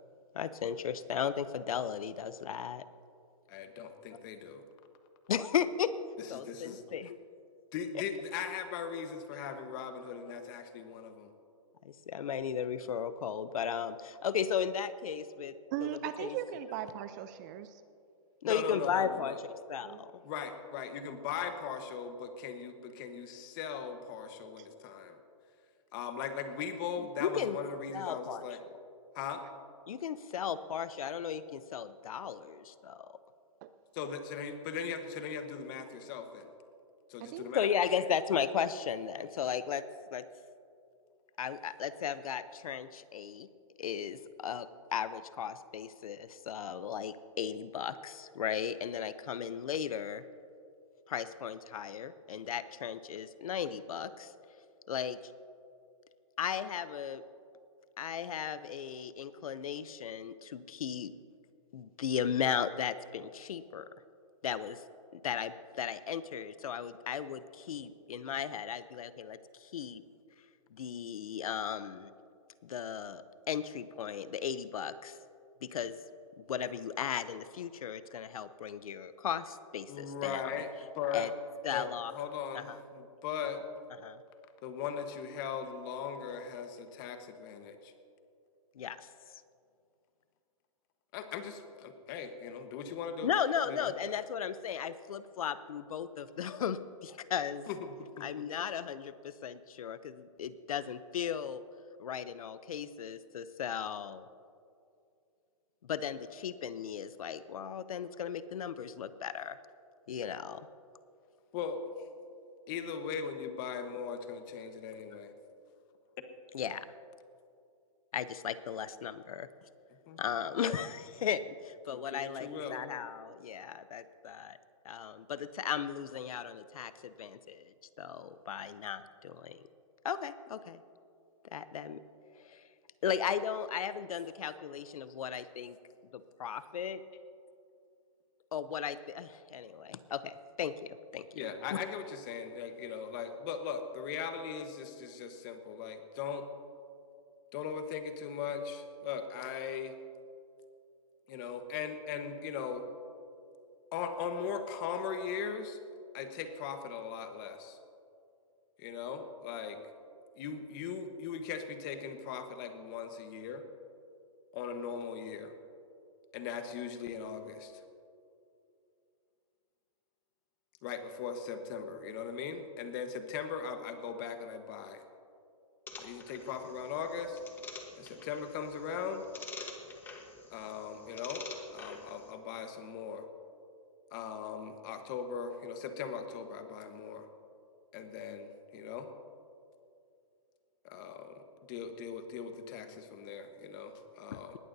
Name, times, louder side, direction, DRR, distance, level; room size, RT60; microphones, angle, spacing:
voice 1, 0.3-2.8 5.3-5.9 6.3-7.2 11.8-15.5 15.8-15.9 16.2-16.3 18.4-19.4 19.7-20.1 27.2-27.6 27.9-28.4 29.9-33.1 37.5-39.8 40.1-40.2 41.4-43.5 43.8-50.2 51.1-54.3 54.9-55.3 56.4-57.2 58.0-61.1 61.7-63.9 64.4-64.8 65.1-70.0 70.7-72.1 72.6-75.2 75.6-76.0 76.4-80.5 81.1-81.3 81.6-82.1 82.5-82.8 84.0-84.2 88.8-89.4 93.2-97.7 98.2-101.6 102.0-104.3 105.9-109.6 110.1-110.7 116.5-116.9 118.1-119.5 120.2-124.6 124.8-129.7 130.0-130.8 131.5-132.0 132.4-132.7 133.0-135.8 136.1-137.0 138.5-141.8 194.3-194.6, left 8 dB, 70° left, 14 dB, 0.7 m, -36 dB
voice 2, 3.5-4.6 6.2-6.8 7.7-11.3 18.4-19.4 20.2-25.2 25.9-28.6 29.1-29.4 33.9-36.5 37.1-37.7 79.9-81.3 81.7-83.6 84.6-87.9 91.1-93.3 93.7-93.9 97.7-98.3 111.5-111.8 112.7-115.3 120.1-120.2 121.9-122.8 141.4-146.5 147.5-149.9 151.3-152.8 153.9-155.8 156.1-157.8 158.8-159.8 160.4-163.6 164.5-165.5 166.3-167.8 170.8-175.0 176.0-177.4 177.9-179.2 180.5-181.4 181.7-183.3 184.1-187.3 187.9-189.1 190.8-194.5, left 7 dB, 35° left, 8 dB, 1.2 m, -39 dB
voice 3, 15.7-17.8 18.5-18.8 19.8-20.0 24.6-24.7 33.6-33.7 37.2-37.5, right 10 dB, 30° right, 12 dB, 0.5 m, -39 dB
sound 1, 175.9-182.3, left 4 dB, 10° left, 1.1 m, -48 dB
20.0 x 16.5 x 2.7 m, 2.5 s
hypercardioid pair, 150°, 19 cm